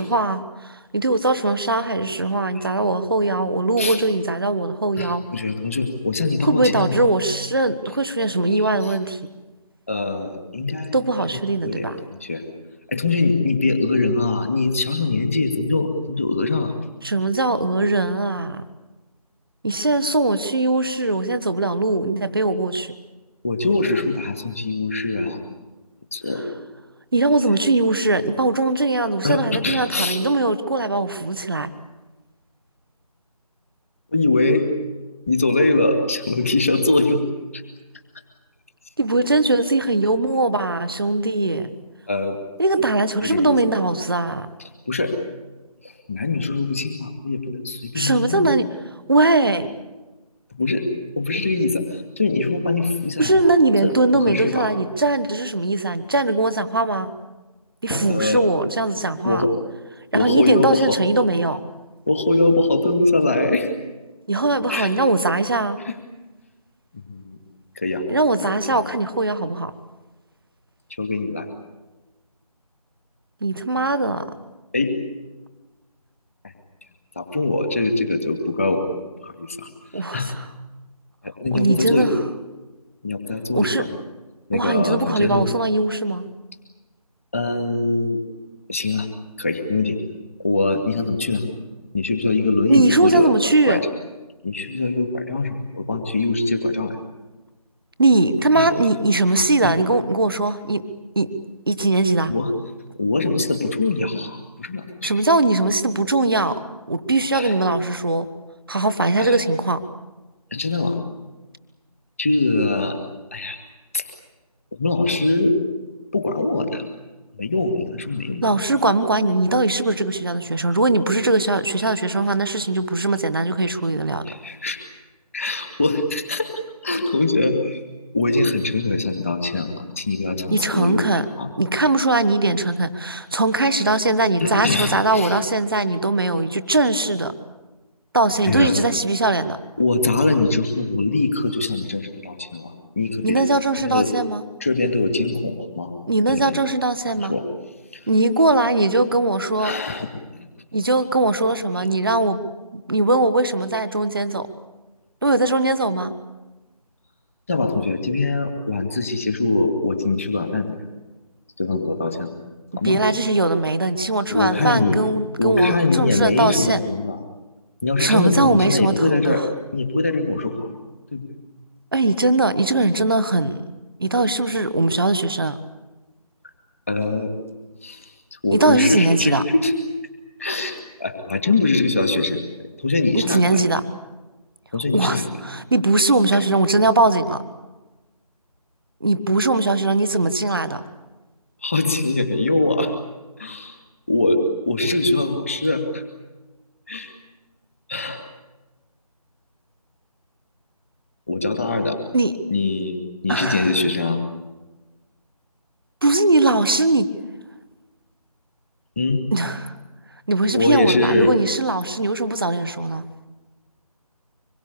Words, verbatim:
话，你对我造成了伤害是实话，你砸到我的后腰，我路过这里砸到我的后腰，同学，同学，我向你道会不会导致我歉。肾会出现什么意外的问题？呃，应该都不好确定的，不会的，对吧？同学。哎，同学，你你别讹人啊！你小小年纪怎么就怎么就讹上了？什么叫讹人啊？你现在送我去医务室，我现在走不了路，你得背我过去。我就是说把他送去医务室啊。这你让我怎么去医务室？你把我撞成这个样子，我现在都还在地上躺着，你都没有过来把我扶起来。我以为你走累了，想楼梯上坐一会儿。你不会真觉得自己很幽默吧，兄弟？呃，那个打篮球是不是都没脑子啊？不是，男女授受不亲嘛，我也不能随便。什么叫男女？喂！不是，我不是这个意思，就是你说把你扶下来。不是，那你连蹲都没蹲下来，你站着是什么意思啊？你站着跟我讲话吗？你俯视我这样子讲话，然后一点道歉诚意都没有。我后腰不好蹲不下来。你后腰不好，你让我砸一下。嗯，可以啊。你让我砸一下，我看你后腰好不好？球给你来。你他妈的！哎，哎，砸中我，这个这个就不怪我，不好意思啊。我操！哎，你你真的？你要不再做？我是，哇，你真的不考虑把我送到医务室吗？嗯，行啊，可以，没问题。我，你想怎么去呢？你需不需要一个轮椅？你说我想怎么去？你需不需要一个拐杖什么？我帮你去医务室接拐杖来。你他妈，你你什么系的？你跟我你跟我说，你你你几年级的？我我什么系的不重要，不重要。什么叫你什么系的不重要？我必须要跟你们老师说，好好反映一下这个情况。真的吗？这，哎呀，我们老师不管我的。没用，你跟他说没用。老师管不管你？你到底是不是这个学校的学生？如果你不是这个学校学校的学生的话，那事情就不是这么简单就可以处理得了的。我同学，我已经很诚恳的向你道歉了，请你不要强。你诚恳？你看不出来你一点诚恳？从开始到现在，你砸球砸到我到现在，你都没有一句正式的道歉，你都一直在嬉皮笑脸的。我砸了你之后，我立刻就向你正式的道歉了。你可你那叫正式道歉吗？这边都有监控，好吗？你那叫正式道歉吗？你一过来你就跟我说，你就跟我说什么？你让我，你问我为什么在中间走？我有在中间走吗？这样吧，同学，今天晚自习结束，我请你吃晚饭，就跟我道歉了。别来这些有的没的，你请我吃完饭跟跟我正式的道歉。什么叫我没什么头的？你不会在这跟我说话，对不对？哎，你真的，你这个人真的很，你到底是不是我们学校的学生？呃，你到底是几年级的？哎，我还真不是这个学校的学生。同学，你是几年级的？同学，哇塞，你不是我们学校学生，我真的要报警了。你不是我们学校学生，你怎么进来的？报警也没用啊！我我是这个学校的老师。我教大二的。你你你是几年级的学生啊？不是你老师你，嗯，你不会是骗我的吧？如果你是老师，你为什么不早点说呢？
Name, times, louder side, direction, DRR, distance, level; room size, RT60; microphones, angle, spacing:
voice 1, 0.0-5.3 6.4-9.3 10.9-12.0 17.0-18.6 19.6-22.9 27.1-31.7 39.0-41.7 42.6-44.5 47.9-48.7 49.1-49.7 53.2-57.1 57.8-59.4 60.1-61.6 64.3-65.8 68.1-69.7 73.4-74.3 79.9-80.2 81.5-82.1 83.5-83.9 84.5-86.3 92.7-93.8 98.0-100.8 101.1-101.3 101.7-102.3 105.0-106.6 106.9-108.3 108.7-109.8 118.4-124.2 130.5-131.3 131.6-137.3 138.1-139.6 143.2-144.4 146.1-147.4 148.1-149.8 150.7-152.4 152.7-154.5 155.2-156.1 162.7-166.8 168.0-169.4 171.9-173.6 174.0-175.6 178.5-179.4 183.1-183.8 184.9-187.4 189.0-190.8 202.1-202.3 203.3-203.7 206.0-207.1 209.3-209.7 210.3-213.0, right 2 dB, 5° right, 13 dB, 0.7 m, -20 dB
voice 2, 5.0-7.0 9.9-11.0 11.3-11.4 11.6-12.4 12.9-16.7 23.4-25.4 26.1-26.4 29.2-30.2 34.1-34.7 35.3-37.2 37.5-37.6 42.1-42.4 43.2-43.6 44.9-45.1 46.1-48.5 50.6-50.8 51.2-53.3 53.8-54.7 58.1-58.4 59.2-59.5 60.1-61.0 62.1-63.7 64.7-64.9 65.9-66.0 66.9-67.4 67.8-68.1 68.4-68.8 71.0-71.5 74.7-74.9 77.2-78.9 79.2-79.7 80.1-80.3 81.2-82.1 83.0-83.9 84.5-85.5 87.3-88.2 88.7-89.1 89.4-90.0 90.4-91.4 91.9-93.8 94.4-97.0 98.5-98.7 99.6-99.7 102.3-102.5 103.0-105.1 107.3-107.5 109.2-109.3 110.5-111.0 112.2-113.0 113.3-113.6 113.9-114.0 114.8-115.6 116.1-116.8 117.4-118.4 124.3-124.8 125.3-126.5 126.8-127.8 128.1-131.0 131.4-131.5 134.4-135.3 138.4-138.8 139.8-143.4 143.8-144.1 144.6-145.9 146.3-146.6 147.3-147.4 149.6-150.4 157.5-160.8 161.6-162.3 162.8-163.0 164.3-165.0 165.4-167.2 167.8-169.5 169.7-170.7 171.1-171.2 176.9-177.3 177.8-178.0 178.3-179.7 180.4-182.4 182.8-183.6 184.7-185.2 191.6-192.9 193.4-193.7 194.1-196.0 196.9-197.1 197.9-198.2 201.3-202.0 202.5-203.0 203.2-204.2 209.0-209.2 210.5-211.3, left 2 dB, 20° left, 6 dB, 2.3 m, -22 dB
Drum, 57.9-60.4, left 1 dB, 80° left, 3.9 m, -35 dB
25.0 x 22.5 x 8.4 m, 1.1 s
figure-of-eight pair, 165°, 20 cm